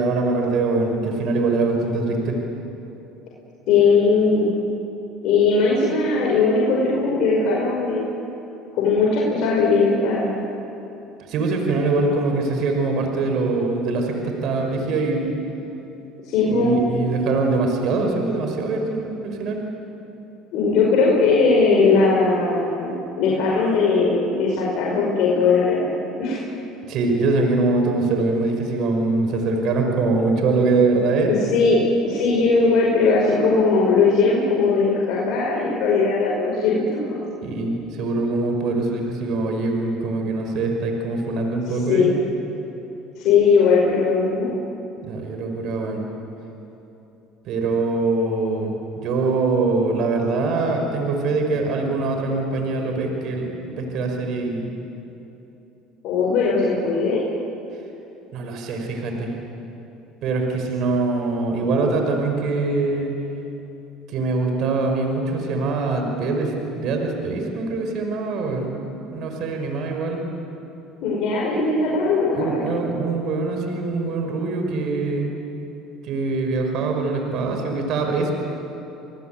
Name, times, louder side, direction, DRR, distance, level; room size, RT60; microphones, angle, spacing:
voice 1, 0.0-2.4 11.2-15.3 16.5-19.6 26.9-31.3 37.4-42.1 45.1-46.0 47.5-54.7 58.3-59.3 60.2-63.2 64.1-68.7 69.1-70.2 72.3-75.3 76.0-78.3, right 3 dB, 60° right, 3 dB, 5.6 m, -23 dB
voice 2, 3.7-4.5 5.2-8.1 8.8-10.4 16.2-16.8 20.5-25.9 26.2-26.4 31.5-31.8 32.0-37.2 41.9-42.1 43.2-44.5 56.0-57.2 71.0-72.8, left 4 dB, 65° left, -3 dB, 5.3 m, -19 dB
28.5 x 19.5 x 9.3 m, 3.0 s
hypercardioid pair, 80°, 0 cm